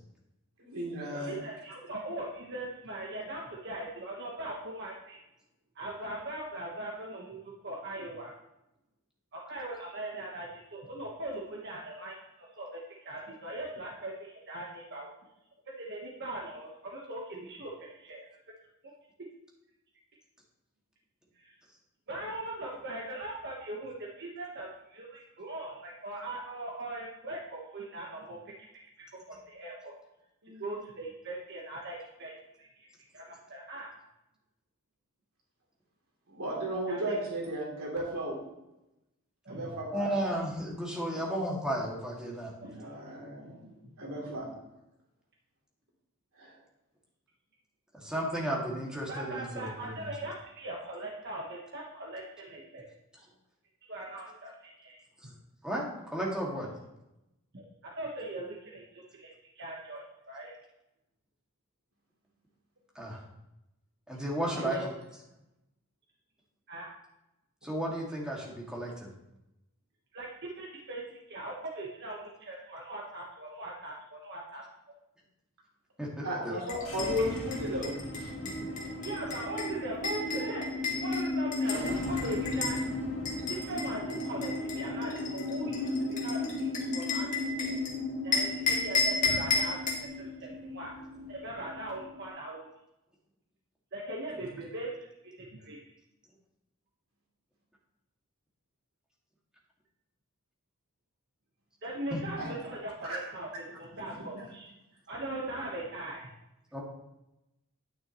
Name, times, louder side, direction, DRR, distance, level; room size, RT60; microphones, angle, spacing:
voice 1, 0.6-1.4 30.4-30.7 36.3-38.4 39.5-40.2 42.8-43.6 44.0-44.4 46.4-46.5 64.5-64.8 76.2-78.7 102.4-102.5 103.1-103.2 104.3-104.4, equal, 85° right, -3 dB, 3.0 m, -35 dB
voice 2, 1.1-5.2 5.7-8.3 9.3-15.1 15.8-18.3 21.3-21.6 22.1-28.5 29.3-29.9 30.6-32.9 33.1-33.9 36.9-37.2 39.4-39.7 41.1-41.2 42.6-42.9 43.4-44.6 49.1-52.9 53.8-55.3 56.6-56.7 57.5-60.5 64.6-64.8 66.7-66.9 70.1-74.6 78.7-83.1 83.5-87.7 88.2-90.9 91.3-92.7 93.9-95.9 101.8-104.7 105.1-106.3, right 1 dB, 50° right, -2 dB, 1.2 m, -40 dB
voice 3, 39.9-42.5 47.9-50.1 55.6-55.8 56.1-56.7 63.0-63.2 64.1-64.9 67.6-69.1 76.0-76.5 102.1-102.2 106.7-106.8, right 1 dB, 5° right, -3 dB, 2.0 m, -33 dB
sound 1, 76.7-82.8 83.2-87.9 88.3-90.1, left 4 dB, 35° left, 1.9 m, -33 dB
sound 2, 76.8-92.3, left 2 dB, 65° left, 2.1 m, -36 dB
9.9 x 8.7 x 3.0 m, 0.91 s
head